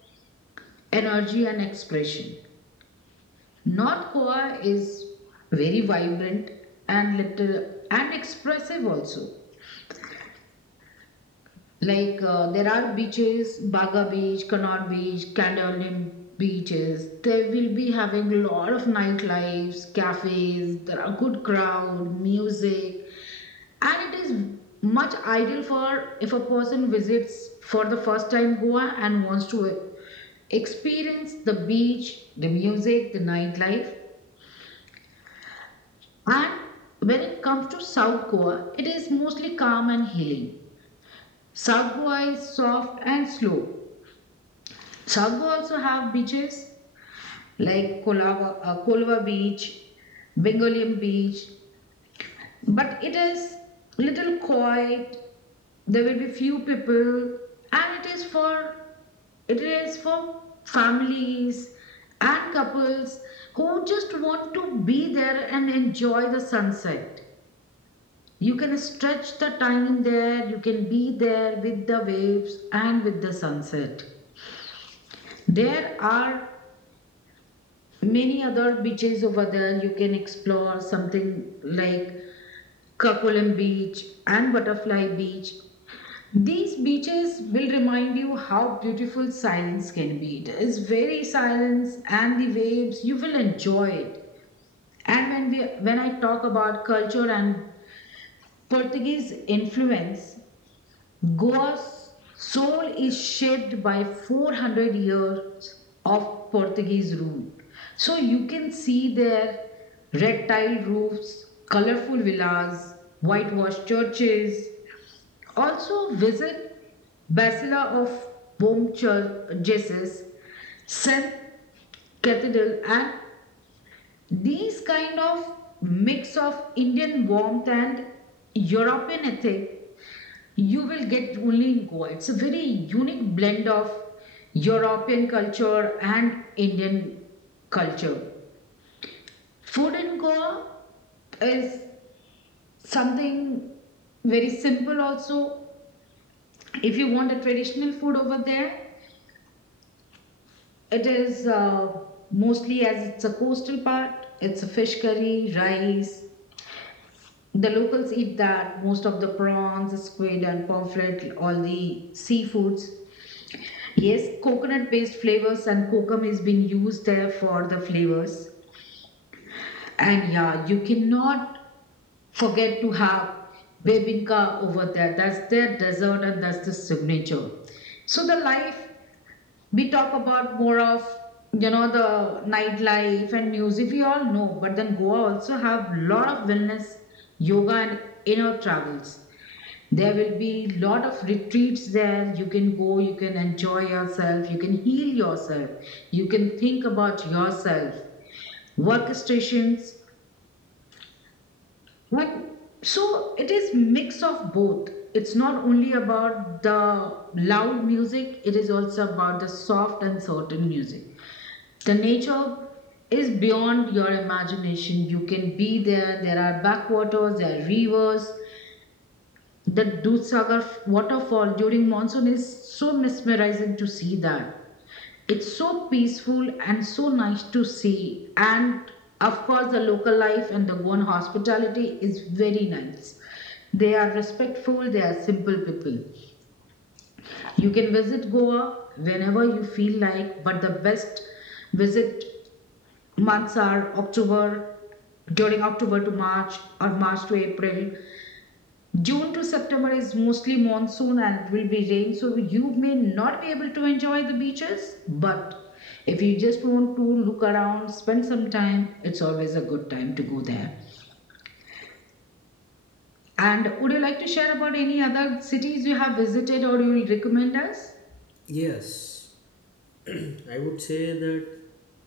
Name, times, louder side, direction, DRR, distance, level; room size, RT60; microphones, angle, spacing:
voice 1, 0.9-2.3 3.6-5.0 5.5-6.4 6.9-9.3 9.6-10.3 11.8-16.1 16.4-23.5 23.8-29.8 30.0-33.9 34.5-34.8 35.3-35.7 36.3-36.6 37.0-40.5 41.1-41.2 41.6-43.7 44.7-46.6 47.1-49.7 50.1-51.5 52.2-53.5 54.0-55.0 55.9-57.4 57.7-58.7 59.5-60.3 60.7-67.0 68.4-73.9 74.4-76.4 78.0-82.6 83.0-85.5 85.9-94.1 95.0-97.6 97.9-98.3 98.7-100.2 101.2-101.9 102.4-105.7 106.0-107.5 107.7-109.6 110.1-111.4 111.7-112.8 113.2-115.0 115.5-116.6 117.3-118.2 118.6-120.1 120.5-121.4 122.2-123.1 124.3-125.4 125.8-128.1 128.5-129.7 130.0-133.9 134.2-137.1 137.7-138.3 139.0-139.2 139.7-140.6 141.4-141.8 142.8-143.7 144.2-145.5 146.7-148.7 150.9-151.9 152.3-154.1 154.4-156.1 156.6-156.9 157.5-162.9 163.2-168.4 168.7-169.1 169.4-171.5 172.3-173.3 173.8-178.8 179.7-181.1 181.5-186.8 187.4-197.9 198.3-199.8 202.1-202.5 202.8-204.8 205.1-212.7 213.1-218.7 219.7-224.5 224.9-228.8 229.2-236.0 237.2-242.3 243.2-244.7 245.3-248.4 248.9-261.0 261.7-261.9 263.4-267.8, left 2 dB, 75° left, 7 dB, 0.9 m, -24 dB
voice 2, 268.5-269.3 270.1-271.6, left 1 dB, 40° left, 7 dB, 0.5 m, -30 dB
8.5 x 6.5 x 4.6 m, 0.98 s
head